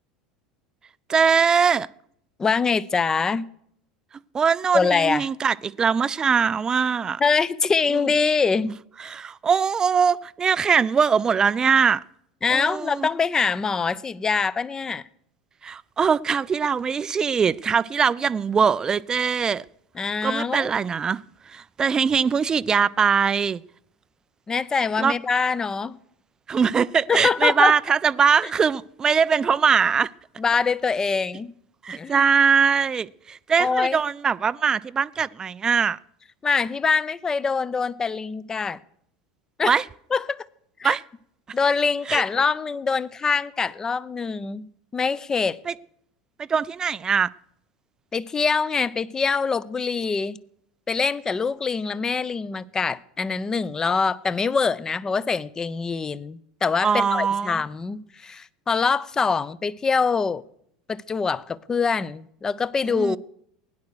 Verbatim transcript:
เจ๊ว่าไงจ๊ะอ้วนโดโดนอะไรอ่ะนลิงเฮงกัดอีกแล้วเมื่อเช้าว่าเฮ้ยจริงดิโอ้เนี่ยแขนเวอร์หมดแล้วเนี่ยเอ้าโอ้เราต้องไปหาหมอฉีดยาปะเนี่ยโอ้คราวที่เราไม่ได้ฉีดคราวที่เรายังเวอร์เลยเจ๊เอ้ก็ไม่เป็นาไรนะแต่เฮงเฮงเพิ่งฉีดยาไปแน่ใจว่าไม่รอบ บ้าเนาะ ไม่ไม่บ้าถ้าจะบ้าคือไม่ได้เป็นเพราะหมาบ้าด้วยตัวเองใช่เจ๊โอ้ยเคยโดนแบบว่าหมาที่บ้านกัดไหมอ่ะหมาที่บ้านไม่เคยโดนโดนแต่ลิงกัด ไว้ไว้ โดนลิงกัดรอบหนึ่งโดนข้างกัดรอบหนึ่งไม่เข็ดไปไปโดนที่ไหนอ่ะไปเที่ยวไงไปเที่ยวลพบุรีไปเล่นกับลูกลิงแล้วแม่ลิงมากัดอันนั้นหนึ่งรอบแต่ไม่เวอะนะเพราะว่าใส่กางเกงยีนแต่ว่าอ๋เป็นรอยช้อำพอรอบสองไปเที่ยวประจวบกับเพื่อนแล้วก็ไปดูอืม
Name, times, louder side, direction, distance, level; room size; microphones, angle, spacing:
voice 1, 1.1-1.9 4.3-7.2 7.9-8.0 8.6-8.7 9.0-12.0 12.5-13.1 15.6-19.7 20.2-23.6 25.0-25.1 26.5-30.1 31.8-36.0 39.6-39.8 40.8-41.0 42.1-42.2 45.7-45.8 46.4-47.3 56.8-57.6 62.9-63.2, right 6 dB, 20° right, 0.5 m, -22 dB
voice 2, 2.4-3.5 4.7-5.2 7.2-8.8 12.4-15.1 20.0-20.7 24.5-26.0 27.1-27.8 30.4-31.5 31.9-32.2 33.6-34.0 36.4-38.8 39.6-39.8 40.1-40.4 40.8-41.0 41.5-45.6 48.1-50.4 50.9-60.4 60.9-63.2, left 5 dB, 20° left, 0.7 m, -24 dB
17.0 x 10.5 x 6.4 m
figure-of-eight pair, 75°, 3 cm